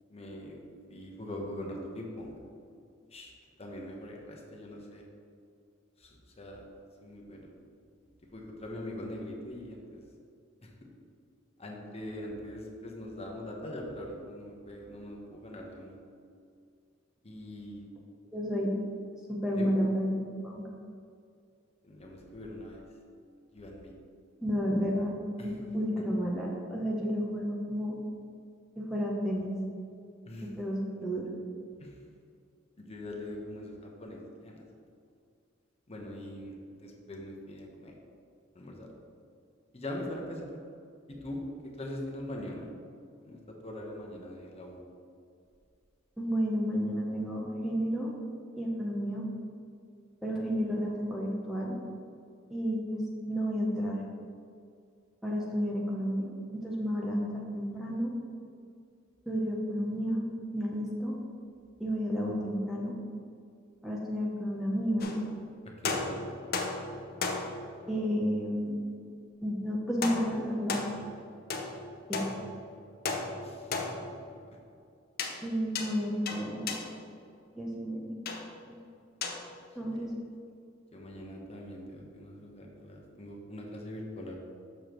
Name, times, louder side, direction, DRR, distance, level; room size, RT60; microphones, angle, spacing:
voice 1, 0.1-0.6 0.9-2.3 3.1-3.3 3.6-5.0 6.0-6.6 7.0-7.5 8.3-10.0 10.6-10.7 11.6-16.0 17.2-17.8 19.5-19.7 21.8-22.8 23.5-23.9 25.4-25.5 30.3-30.5 31.8-31.9 32.9-34.6 35.9-37.9 38.5-38.9 39.7-40.5 41.1-41.4 41.8-42.7 43.2-43.4 43.6-44.8 50.3-50.8 65.8-66.0 73.4-73.7 80.9-84.4, left 1 dB, 30° left, 0 dB, 1.0 m, -42 dB
voice 2, 18.3-18.7 19.3-20.7 24.4-25.2 25.4-28.0 28.8-29.5 30.4-31.3 46.2-48.1 48.6-49.3 50.2-51.8 52.5-54.0 55.2-58.1 59.3-60.2 60.5-61.1 61.8-62.9 63.8-65.1 67.9-68.8 69.4-70.8 72.1-72.2 75.4-76.7 77.5-78.1 78.7-78.8 79.8-80.1, equal, ahead, -4 dB, 0.7 m, -31 dB
sound 1, 65.0-65.5 65.8-67.8 70.0-71.2 71.5-72.7 73.1-74.3 75.2-75.4 75.8-77.0 78.3-78.5 79.2-79.5, left 4 dB, 50° left, 0.7 m, -35 dB
7.2 x 6.5 x 3.0 m, 2.4 s
head